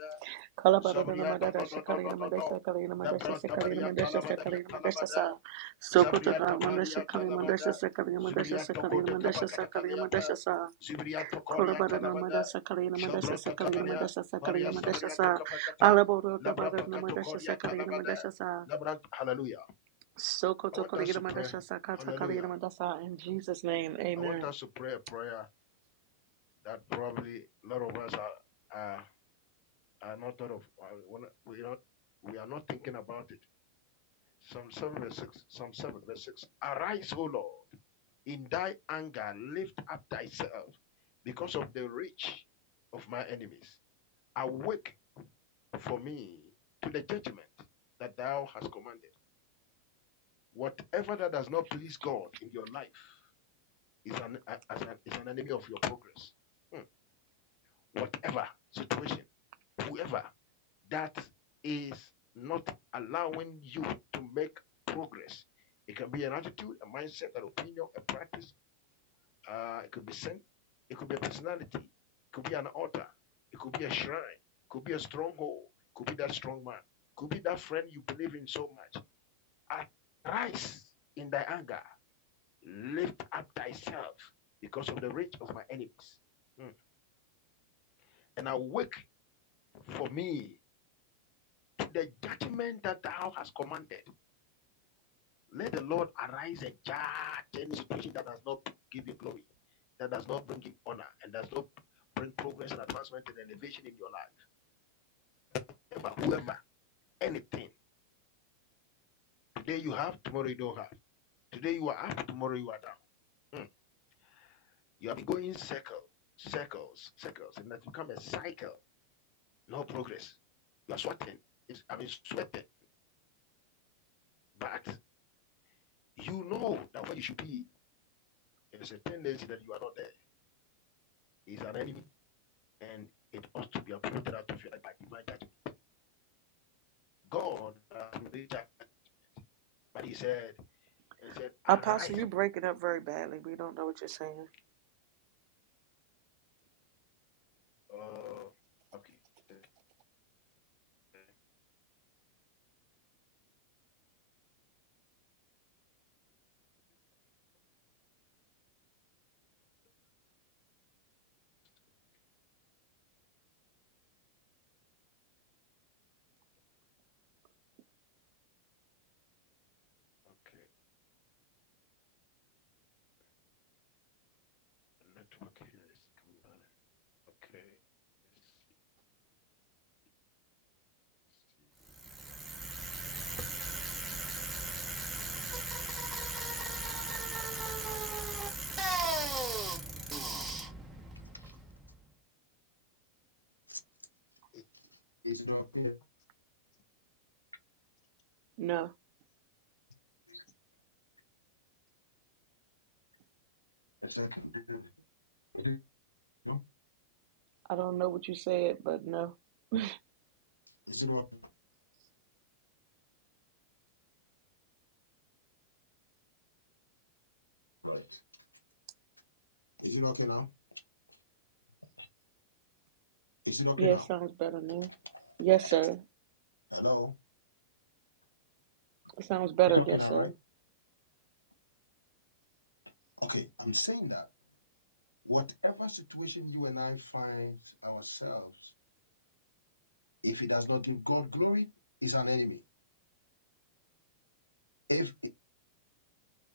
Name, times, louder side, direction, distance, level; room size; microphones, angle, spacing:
voice 1, 0.2-3.1 3.6-4.1 4.5-9.4 9.7-10.7 11.2-11.3 11.6-12.4 12.7-13.3 13.6-14.1 14.4-17.2 17.6-18.7 20.2-24.5 141.3-141.4 141.7-144.5 198.6-198.9 207.7-209.3 209.7-210.0 223.8-224.9 225.4-226.0 229.2-230.3, right 15 dB, 45° right, 0.3 m, -31 dB
voice 2, 0.8-2.6 3.0-5.3 6.0-7.8 8.2-10.4 10.8-12.5 12.9-14.1 14.4-16.0 16.4-18.3 18.7-19.7 20.7-21.6 21.9-22.5 24.2-25.5 26.6-28.4 28.7-29.1 30.0-31.8 32.2-33.4 34.4-37.6 38.3-40.7 41.2-42.4 42.9-43.8 44.3-45.3 45.7-46.5 46.8-47.7 48.0-49.0 50.5-53.2 54.0-56.3 56.7-56.8 57.9-59.2 59.8-60.3 60.8-61.3 61.6-62.1 62.3-62.6 62.9-64.5 64.9-65.4 65.9-68.5 69.4-70.4 70.9-71.9 72.3-73.1 73.5-74.4 74.7-75.7 75.9-76.8 77.2-79.0 79.7-79.9 80.2-82.0 82.6-84.3 84.7-86.2 86.6-86.7 88.1-89.0 89.7-90.5 91.8-94.0 95.5-98.6 98.9-99.4 100.0-101.6 102.2-104.3 105.5-105.6 105.9-106.6 107.2-107.7 109.5-110.9 111.5-113.0 113.5-113.7 114.2-114.6 115.0-116.1 116.4-118.8 119.7-120.4 120.9-121.4 121.7-122.6 124.6-125.0 126.2-127.6 128.7-130.1 131.5-132.1 132.8-135.4 137.2-138.7 139.9-140.5 141.2-142.3 147.9-148.5 148.9-149.2 149.5-149.6 151.1-151.3 170.3-170.7 175.0-175.9 176.3-176.6 177.4-177.8 183.1-183.3 194.5-194.6, left 9 dB, 40° left, 0.6 m, -38 dB
Bicycle, 181.9-191.9, right 2 dB, 10° right, 0.9 m, -37 dB
voice 3, 195.2-196.0 200.3-200.4 204.0-204.9 205.5-205.8 206.5-206.6 210.9-211.2 217.8-218.2 219.8-220.5 222.0-222.1 223.5-224.0 226.7-227.1 229.7-230.3 233.2-234.3 235.3-237.6 237.8-238.7 240.2-241.7 242.0-242.6 244.9-245.3, left 2 dB, 85° left, 0.4 m, -32 dB
3.4 x 2.4 x 2.3 m
figure-of-eight pair, 90°, 0 cm